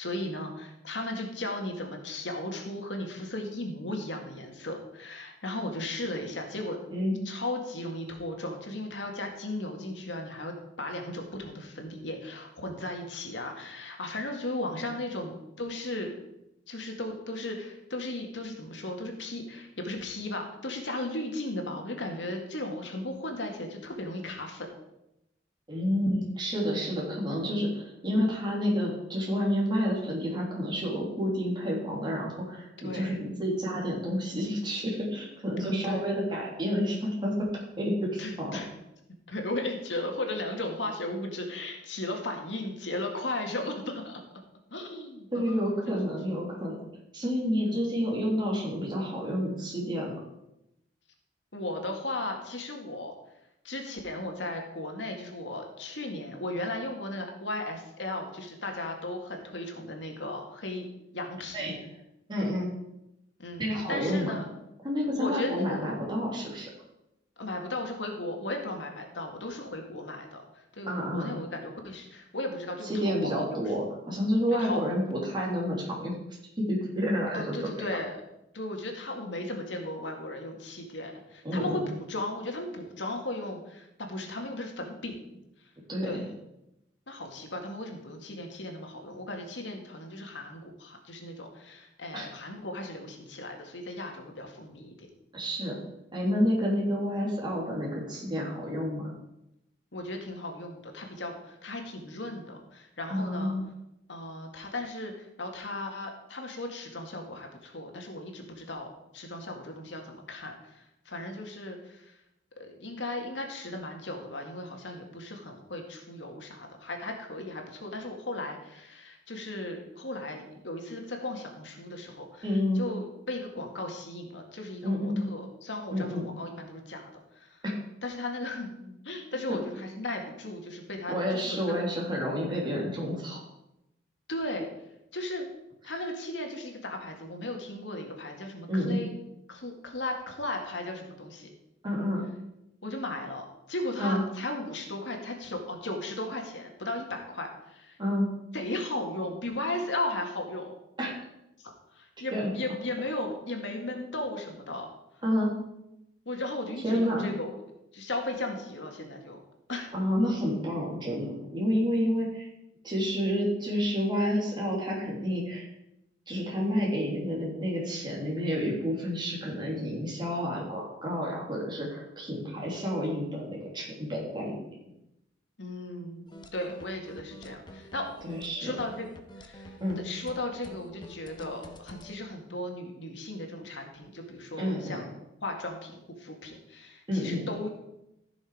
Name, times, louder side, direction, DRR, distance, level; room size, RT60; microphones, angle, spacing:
voice 1, 0.0-6.8 7.3-16.2 16.7-24.7 32.8-33.2 35.6-36.1 38.2-38.7 39.3-44.2 44.7-46.0 47.7-47.8 51.5-53.1 53.6-60.9 61.1-61.8 63.4-63.6 63.9-64.5 65.2-65.9 67.4-73.7 74.6-74.8 77.3-78.2 78.5-85.2 86.0-86.3 87.1-95.1 99.9-103.6 104.1-108.9 109.1-112.2 112.6-127.6 128.0-131.8 134.3-134.7 135.1-135.5 135.8-139.1 139.5-141.5 142.8-148.0 148.5-150.7 151.6-154.9 156.3-157.6 157.9-159.4 159.7-159.9 175.6-176.3 176.5-178.1 178.6-179.1 179.4-185.0 185.4-187.7, left 2 dB, 85° left, 3 dB, 2.0 m, -36 dB
voice 2, 25.7-37.3 37.8-38.6 45.3-46.8 47.1-50.2 61.5-61.7 62.3-62.7 63.6-64.3 64.8-66.7 70.9-71.3 72.8-76.1 76.6-78.0 81.4-81.8 85.9-86.2 92.1-92.3 95.3-95.8 96.1-99.1 103.1-103.6 122.4-122.8 124.8-125.2 125.9-126.3 131.1-133.4 138.7-139.0 141.8-142.2 144.0-144.2 148.0-148.3 151.0-151.2 152.3-152.5 155.2-155.5 156.8-157.3 159.9-162.5 162.8-165.7 166.3-174.6 178.2-178.8 179.8-180.0 184.6-185.0 187.1-187.4, equal, 25° right, -4 dB, 3.3 m, -29 dB
sound 1, 176.3-182.1, equal, 25° left, 1.1 m, -48 dB
14.5 x 6.4 x 5.0 m, 0.86 s
head